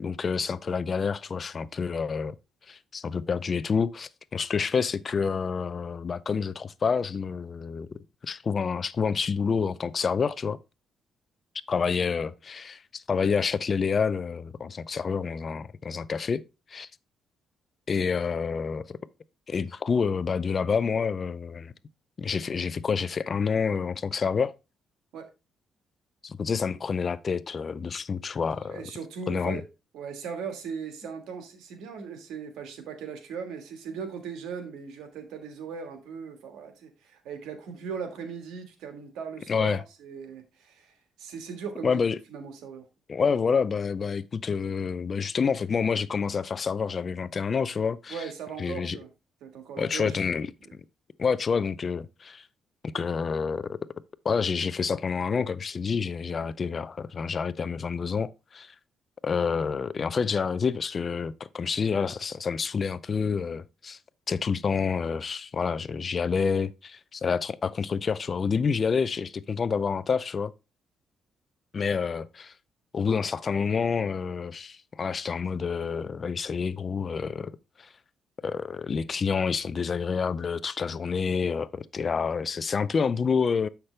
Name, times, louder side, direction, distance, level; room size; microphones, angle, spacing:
voice 1, 0.0-2.3 2.7-7.9 8.2-10.6 11.7-16.4 16.7-16.9 17.9-19.0 19.5-21.7 22.2-24.5 26.2-28.8 29.3-29.6 39.5-39.8 41.8-42.2 43.1-48.2 48.6-49.0 49.8-50.5 51.2-52.5 52.8-53.8 54.2-58.7 59.2-64.0 64.3-70.5 71.7-72.5 72.9-77.5 77.8-77.9 78.4-83.7, left 5 dB, 40° left, 0.4 m, -28 dB
voice 2, 28.7-29.6 29.9-42.8 48.1-49.1 49.4-50.2, right 6 dB, 85° right, 1.6 m, -39 dB
7.7 x 5.8 x 3.2 m
cardioid pair, 90°, 0 cm